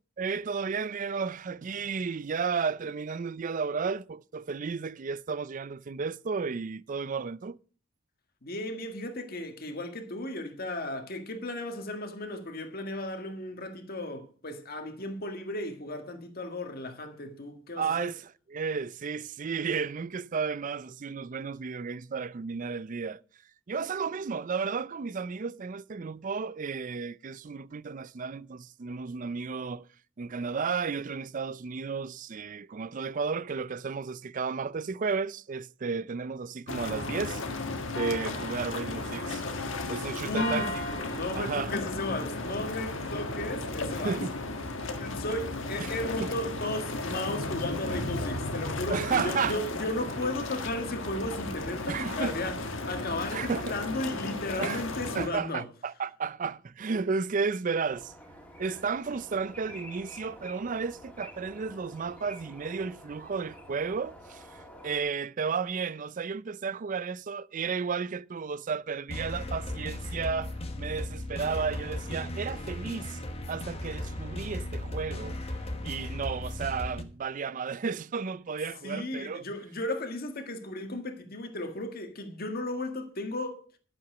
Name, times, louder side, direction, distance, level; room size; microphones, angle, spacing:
voice 1, 0.2-7.6 17.8-23.2 23.7-29.9 30.2-37.4 37.9-39.4 39.9-40.7 41.0-41.7 44.0-44.4 45.8-45.9 46.2-46.3 48.9-49.6 51.9-52.4 53.3-53.7 54.6-54.8 55.1-58.1 58.6-73.2 73.5-79.4, right 5 dB, 40° right, 0.4 m, -33 dB
voice 2, 8.4-18.1 40.2-40.7 41.1-44.2 45.0-52.6 52.9-55.6 78.8-83.6, left 1 dB, 50° left, 1.8 m, -35 dB
sound 1, 36.7-55.3, left 2 dB, 70° left, 1.6 m, -34 dB
sound 2, 57.9-65.0, equal, 10° left, 2.6 m, -49 dB
sound 3, 69.1-77.0, left 1 dB, 30° left, 1.3 m, -36 dB
12.0 x 7.6 x 6.0 m
head